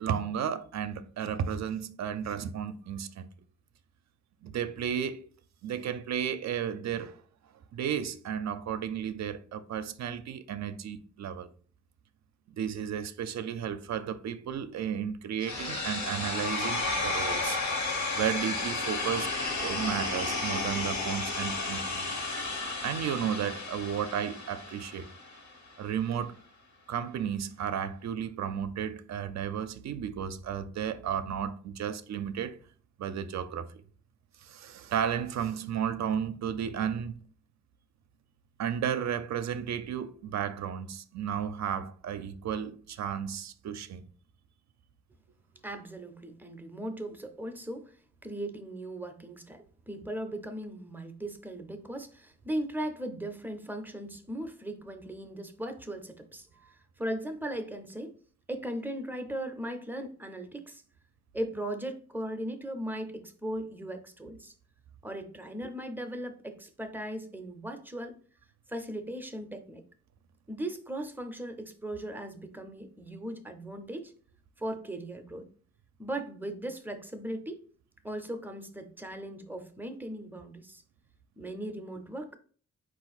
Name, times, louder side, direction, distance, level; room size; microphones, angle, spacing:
voice 1, 0.0-3.3 4.4-5.3 5.6-7.2 7.7-11.5 12.5-17.6 18.1-19.3 19.6-22.2 22.8-25.1 25.8-26.4 26.9-32.6 33.0-33.7 34.4-37.2 38.6-44.1, right 8 dB, 70° right, 0.4 m, -33 dB
sound 1, 15.4-25.4, left 3 dB, 75° left, 1.1 m, -32 dB
voice 2, 45.6-48.0 48.2-58.1 58.5-60.8 61.3-64.5 65.0-68.2 68.7-69.8 70.5-74.1 74.6-75.5 76.0-77.6 78.0-80.8 81.4-82.4, right 1 dB, 5° right, 0.5 m, -38 dB
4.3 x 2.5 x 3.9 m
wide cardioid pair, 140°, 29 cm